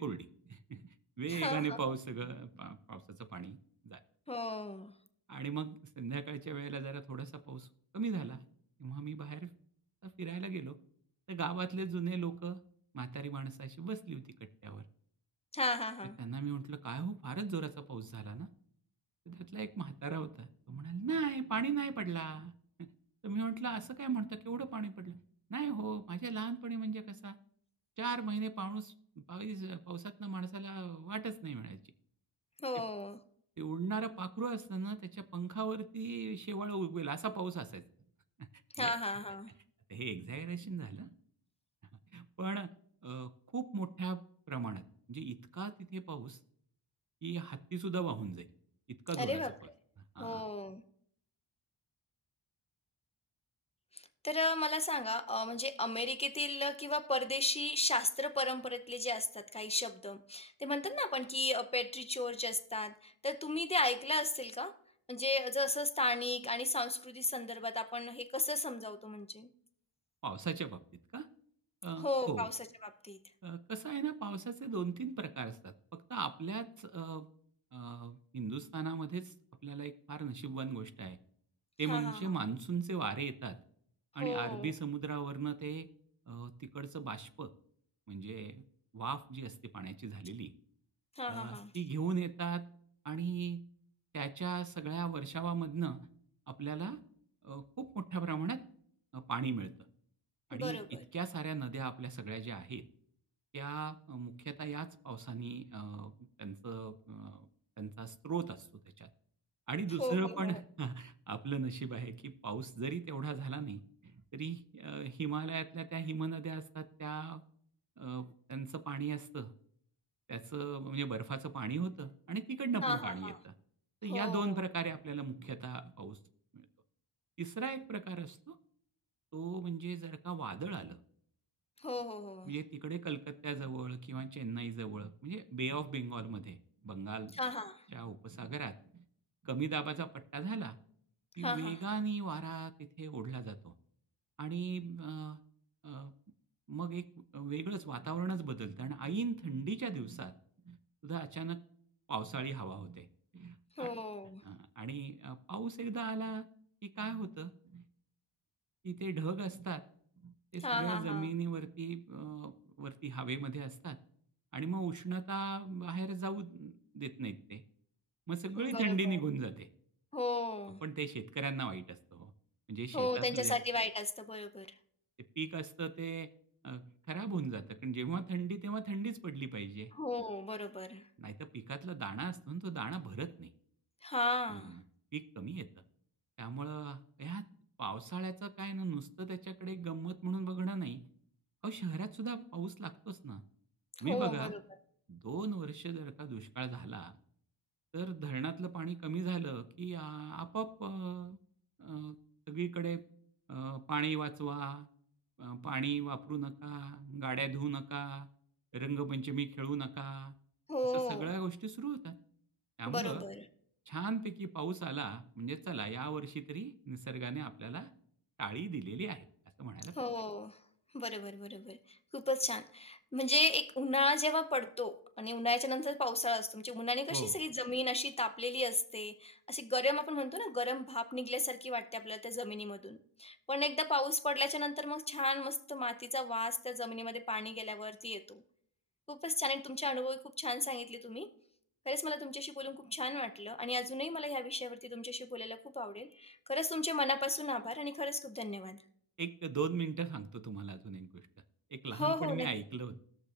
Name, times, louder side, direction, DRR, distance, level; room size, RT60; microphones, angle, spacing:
voice 1, 0.0-3.6 3.8-4.0 5.3-7.7 7.9-8.5 8.8-9.5 10.0-10.8 11.3-12.6 12.9-14.8 16.2-18.5 19.3-22.5 22.8-22.9 23.2-25.2 25.5-27.4 28.0-31.8 32.7-32.8 33.6-37.8 38.4-38.5 38.8-38.9 39.9-41.1 42.1-42.7 43.0-44.2 44.5-44.8 45.1-46.4 47.2-48.5 48.9-49.4 50.2-50.4 70.2-70.8 71.1-71.3 71.8-72.5 73.4-77.3 77.7-79.3 79.6-81.2 81.8-83.6 84.2-85.9 86.3-87.5 88.1-88.6 88.9-90.5 91.3-92.6 93.0-93.6 94.1-96.1 96.5-97.0 97.4-98.6 99.1-99.7 100.5-102.9 103.5-107.4 107.8-108.7 109.0-109.1 109.7-113.8 114.3-117.4 118.0-119.5 120.3-123.5 124.0-126.2 126.5-126.7 127.4-128.6 129.3-131.0 132.4-136.6 136.8-137.4 137.9-139.0 139.4-140.8 141.4-143.7 144.4-145.4 145.8-146.1 146.7-147.1 147.3-150.3 150.7-150.8 151.0-151.6 152.1-153.1 153.3-153.9 154.4-156.5 156.8-157.8 158.8-159.8 160.2-164.0 164.5-167.6 168.3-169.7 170.8-172.3 172.7-173.6 175.4-176.3 176.6-179.9 181.2-183.5 184.5-184.8 185.1-185.7 186.4-187.5 187.8-191.1 191.6-193.4 194.0-194.5 195.1-197.2 197.9-201.4 201.8-202.2 202.5-203.0 203.5-204.9 205.4-208.3 208.7-210.3 210.9-212.2 212.8-213.2 213.9-217.9 218.4-219.3 219.6-219.9 227.1-227.3 249.2-251.3 251.7-253.0, right 5 dB, 40° right, 12 dB, 0.6 m, -39 dB
voice 2, 1.3-1.8 4.3-4.9 15.5-16.2 32.6-33.2 38.7-39.5 49.2-49.5 50.2-50.8 53.9-64.7 65.1-69.5 72.0-73.2 81.8-82.3 84.2-84.7 91.2-91.7 100.5-101.0 110.0-110.6 122.8-123.4 124.1-124.5 131.8-132.5 137.3-137.8 141.4-141.8 153.8-154.4 160.6-161.3 168.6-169.2 170.1-170.8 172.9-174.7 180.0-181.0 184.0-184.7 194.0-194.6 210.7-211.3 212.9-213.4 219.9-220.6 220.9-238.4 239.1-241.3 241.9-248.8 251.9-252.5, left 2 dB, 15° left, 9 dB, 0.6 m, -35 dB
20.0 x 6.7 x 2.5 m, 0.65 s
wide cardioid pair, 70°, 49 cm